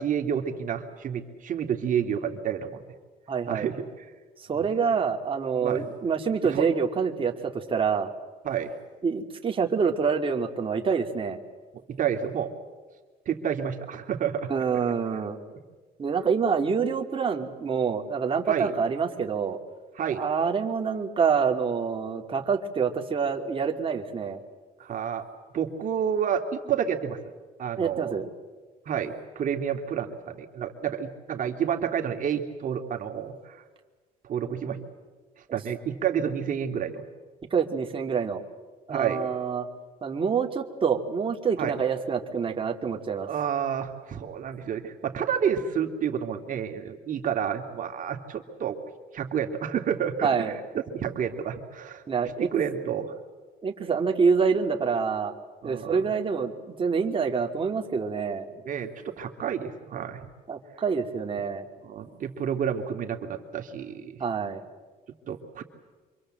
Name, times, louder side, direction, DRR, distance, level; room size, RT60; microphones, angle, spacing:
voice 1, 0.0-2.8 3.5-4.1 4.5-4.7 5.6-5.8 6.5-6.7 8.4-8.7 11.9-12.5 13.3-14.8 15.1-15.2 15.5-15.6 18.5-18.7 19.9-20.2 24.8-25.2 25.5-27.2 27.6-28.1 28.9-33.6 34.2-34.8 35.5-37.0 38.9-39.3 41.6-41.8 43.2-48.8 49.1-50.6 50.9-53.1 55.6-56.0 58.6-60.3 61.8-64.1 65.3-65.6, right 8 dB, 50° right, 4 dB, 2.4 m, -30 dB
voice 2, 3.3-3.7 4.5-8.1 9.0-11.4 14.5-15.4 16.0-19.6 20.2-24.4 27.8-28.3 35.5-35.6 37.5-38.4 38.9-39.7 40.0-43.3 50.2-50.5 52.1-52.5 53.6-55.3 55.6-58.5 60.5-61.6 64.2-64.6, right 6 dB, 30° right, 3 dB, 2.6 m, -26 dB
27.0 x 24.5 x 7.8 m, 1.4 s
cardioid pair, 110°, 17 cm